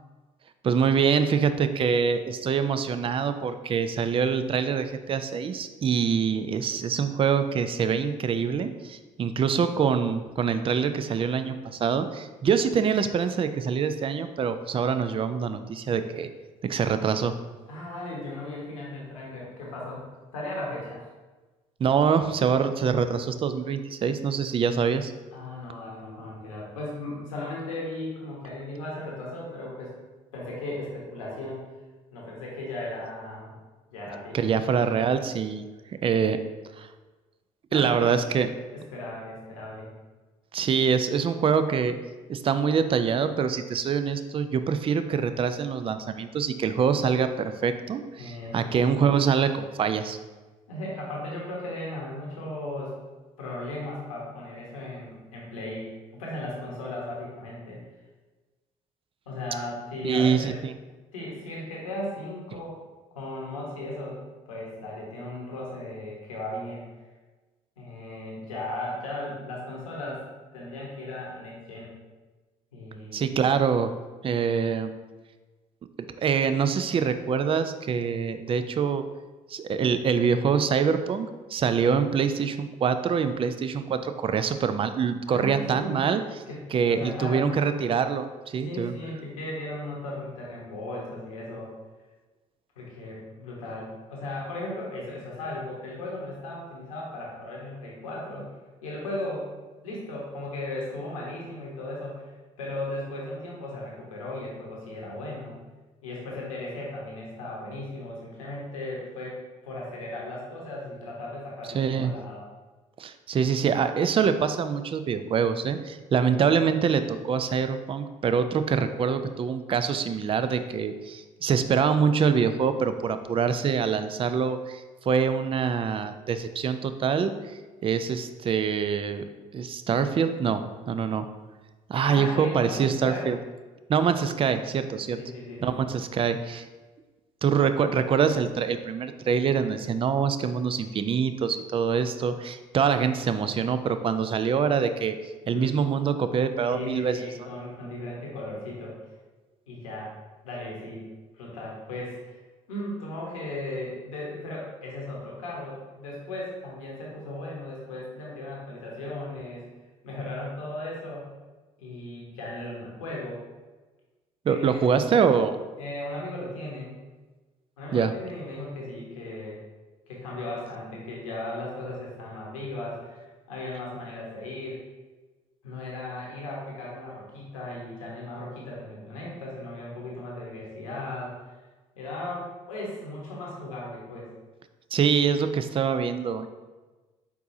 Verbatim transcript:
Pues muy bien, fíjate que estoy emocionado porque salió el tráiler de G T A seis y es, es un juego que se ve increíble, incluso con, con el tráiler que salió el año pasado. Yo sí tenía la esperanza de que saliera este año, pero pues ahora nos llevamos la noticia de que, de que se retrasó. Ah, dale, yo no vi el final del tráiler. ¿Qué pasó? Tarea la fecha. No, se va, a re- se retrasó hasta dos mil veintiséis, no sé si ya sabías. Ah, no, dale, no tengo ni idea. Pues mm, solamente vi como que alguien dijo, ah, se retrasó, pero pues pensé que especulación. No pensé que ya era, ya era Que fijo. ya fuera real, sí. Eh, la Dale, verdad es que esperable, esperable. sí, es, es un juego que está muy detallado, pero si te soy honesto, yo prefiero que retrasen los lanzamientos y que el juego salga perfecto a Eh, que un juego sí. salga con fallas. Eh, aparte yo creo que deben haber muchos problemas para poner eso en, en Play, o pues en las consolas básicamente. O sea, si a Sí, sí, veces, sí. si, si el G T A cinco con mods y eso, pues dale, tiene un roce de que va bien. Eh, ya, ya las consolas tendrían que ir a, a Next Gen. Sí, Y claro. Eh, eh, no sé si recuerdas que, de hecho, el, el videojuego Cyberpunk salió en PlayStation cuatro y en PlayStation cuatro corría súper mal. Corría dale, tan sí, mal que, que tuvieron que total. retirarlo. Sí, Sí, tu- sí, vi que dieron un montón de reembolsos y eso. Porque brutal. O sea, por ejemplo, eso, eso es algo. El juego no estaba optimizado para correr en Play cuatro. Y el juego, listo, como que estuvo malísimo y todo eso. Pero después de un tiempo se recuperó y el juego sí era bueno. Y después el D L C también estaba buenísimo. Simplemente fue por acelerar las cosas y tratar de sacarlo de todo sí. lado. Sí, sí, sí. Ah, eso le pasa a muchos videojuegos, ¿eh? Lamentablemente le tocó a Cyberpunk, pero otro que recuerdo que tuvo un caso similar de que se esperaba mucho del videojuego, pero por apurarse a lanzarlo fue una decepción total. Es este Starfield, no, no, no, no. Ah, hay un Ah, juego ¿qué? ¿No parecido a Man's Sky? Starfield. No Man's Sky, cierto, Sí, cierto. sí, sí, No sí. Man's Sky. ¿Tú recu- recuerdas el, tra- el primer tráiler en donde decía, no, es que mundos infinitos y todo esto? Toda la gente se emocionó, pero cuando salió era de que el mismo mundo copiado y pegado Sí, mil sí, veces, sí, ¿no? con, con diferente colorcito. Y ya, dale, sí, brutal. Pues mm, supongo que, de- pero ese es otro caso. Después también se puso bueno, después le metieron actualizaciones, mejoraron todo eso y ya no era un mal juego. ¿Lo, lo jugaste Eh, o eh, un amigo lo tiene, un amigo lo ya? tiene y me dijo que sí, que, que cambió bastante, que ya las cosas estaban más vivas, habían más maneras de ir. No era ir a pegar una roquita y ya no hay más roquitas en el planeta, sino había un poquito más de diversidad. Era, pues, mucho más jugable, pues. Sí, es lo que estaba viendo.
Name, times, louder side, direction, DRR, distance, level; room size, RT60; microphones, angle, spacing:
voice 1, 0.6-16.3 16.6-17.3 21.8-25.1 34.3-35.6 36.0-36.4 36.8-36.9 37.7-38.5 40.5-41.9 42.3-50.2 60.0-60.7 73.1-73.9 74.2-74.9 76.2-79.0 79.5-86.2 86.7-88.9 111.7-112.1 113.0-129.2 129.5-131.3 131.9-133.4 133.9-135.2 135.6-136.7 137.4-145.1 145.5-147.2 164.5-165.6 167.9-168.1 184.9-186.5, right 6 dB, 35° right, 10 dB, 0.4 m, -25 dB
voice 2, 17.7-20.1 20.3-21.0 25.3-29.9 30.3-31.6 32.1-33.5 33.9-34.5 37.7-38.1 38.7-39.9 48.2-48.7 50.7-52.9 53.4-57.8 59.3-60.7 61.1-62.8 63.1-64.2 64.5-66.8 67.8-70.2 70.5-71.9 72.7-73.4 85.3-86.2 86.5-87.7 88.6-91.7 92.8-98.5 98.8-99.5 99.8-102.3 102.6-105.5 106.0-112.4 132.0-133.3 135.2-136.0 145.4-145.7 146.7-149.0 149.7-150.2 150.4-151.1 151.3-152.4 152.7-159.6 160.0-161.2 161.8-163.4 164.5-165.1 165.8-166.9 167.8-169.6 170.1-174.8 175.6-181.4 182.0-184.3, left 1 dB, 85° left, -3 dB, 1.0 m, -36 dB
4.5 x 4.1 x 2.6 m, 1.2 s
hypercardioid pair, 50°, 17 cm